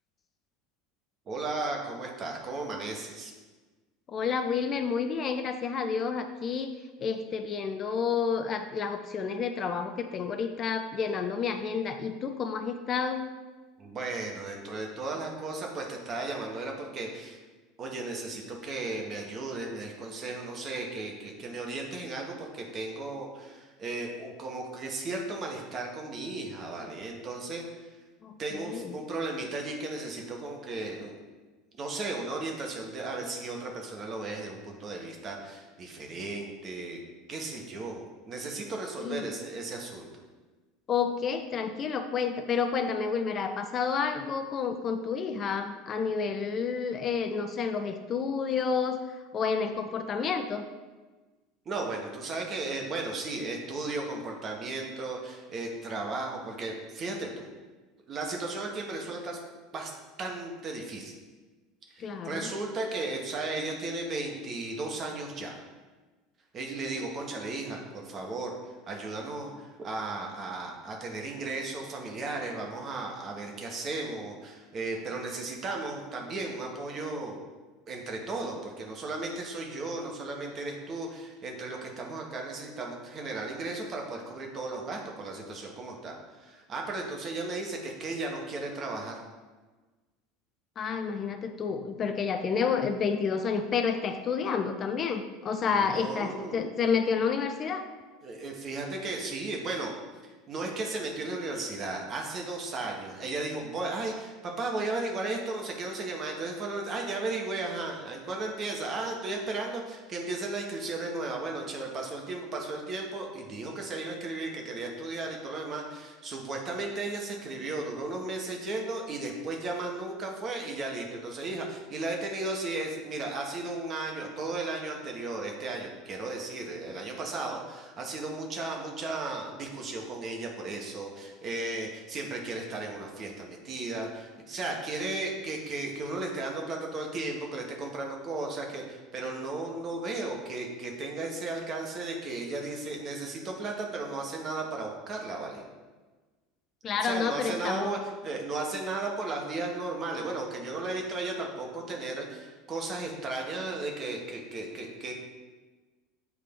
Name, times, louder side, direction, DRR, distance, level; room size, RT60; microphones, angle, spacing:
voice 1, 1.3-3.3 13.8-17.4 17.8-27.6 28.4-31.2 31.8-37.0 37.3-40.1 51.6-57.5 58.1-59.4 59.7-59.9 60.2-61.1 61.9-65.6 66.5-68.6 68.9-77.4 77.9-89.2 95.7-96.7 98.2-99.9 100.2-145.6 147.0-155.1, right 2 dB, 35° right, 1 dB, 1.2 m, -35 dB
voice 2, 4.1-6.7 7.0-13.3 28.2-29.0 39.0-39.3 40.9-49.0 49.3-50.6 62.0-62.5 90.8-97.9 146.8-148.0, left 6 dB, 35° left, 7 dB, 0.4 m, -30 dB
8.3 x 3.2 x 3.7 m, 1.3 s
figure-of-eight pair, 70°, 0 cm